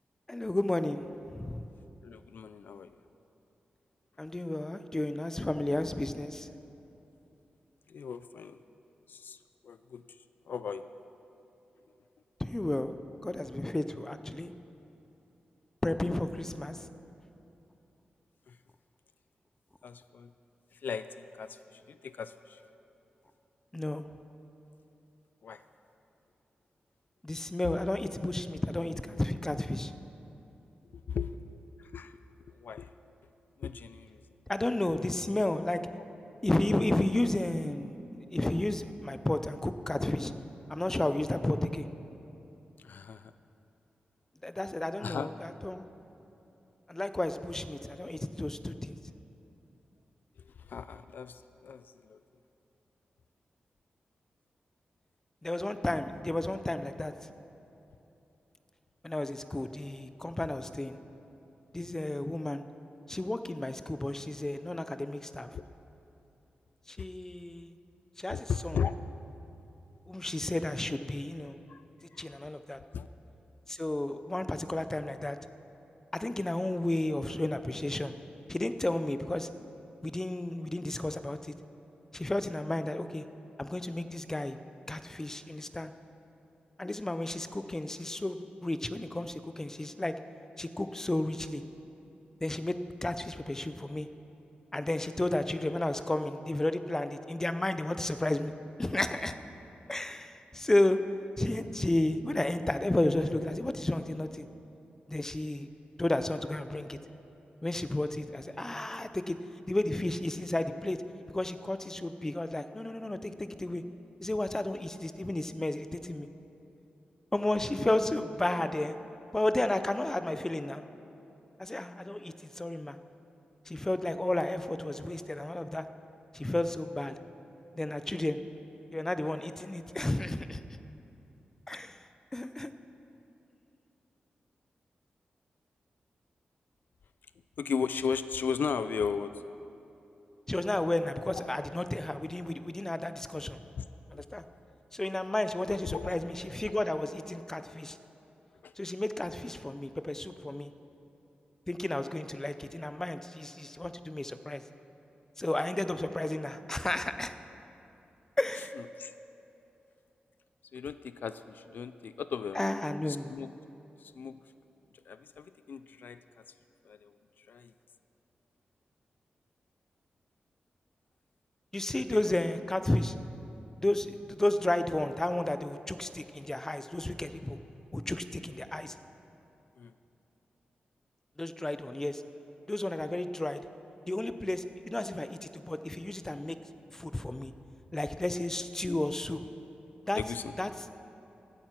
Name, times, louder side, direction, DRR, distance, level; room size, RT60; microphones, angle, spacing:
voice 1, 0.3-1.0 1.3-1.7 4.2-6.5 12.4-12.9 13.2-14.5 15.8-16.9 23.7-24.1 27.2-29.9 34.5-35.8 36.4-38.0 38.3-40.3 40.7-41.9 44.4-45.9 46.9-49.0 55.4-57.1 59.0-61.0 61.7-62.6 63.1-65.6 66.9-67.7 68.2-68.8 70.1-71.6 72.2-72.8 73.7-75.4 76.1-78.1 78.5-79.5 80.0-81.5 82.1-83.2 83.6-84.6 84.9-85.9 86.8-90.1 90.6-91.6 92.4-94.1 94.7-98.5 98.8-99.3 99.9-101.0 101.4-104.5 105.1-105.7 106.0-107.0 107.6-109.4 109.7-111.0 111.3-113.8 114.2-116.3 117.3-119.0 119.3-120.9 121.6-123.0 123.7-125.8 126.3-127.2 127.8-128.4 128.9-130.8 131.7-132.1 132.3-132.7 140.5-143.6 144.1-144.4 144.9-148.0 148.8-150.7 151.7-154.6 155.4-157.3 158.4-158.7 162.5-163.3 171.7-173.1 173.8-177.6 177.9-178.9 181.4-182.2 182.7-183.6 184.1-186.6 186.9-187.5 187.9-189.4 190.1-190.2 190.6-190.7, left 1 dB, 15° left, 10 dB, 0.5 m, -32 dB
voice 2, 2.0-3.0 7.9-8.6 9.1-9.4 9.6-10.0 10.5-10.9 18.5-18.6 19.8-20.3 20.7-22.6 25.4-25.6 27.6-27.8 30.9-31.5 31.8-32.2 32.5-32.9 33.6-34.2 42.8-43.3 45.0-45.3 50.4-52.2 65.5-65.7 67.0-67.1 68.3-68.9 71.4-71.8 72.1-72.4 72.9-73.1 137.6-139.3 141.4-141.5 143.8-143.9 144.1-144.2 145.8-146.2 146.6-146.8 148.6-148.7 158.8-159.1 160.7-162.7 163.1-163.5 164.0-164.4 165.1-166.4 166.8-167.1 167.5-167.7 171.9-172.2 179.8-179.9 190.2-190.5, left 6 dB, 70° left, 12 dB, 0.4 m, -37 dB
16.0 x 9.1 x 5.9 m, 2.9 s
wide cardioid pair, 130°, 3 cm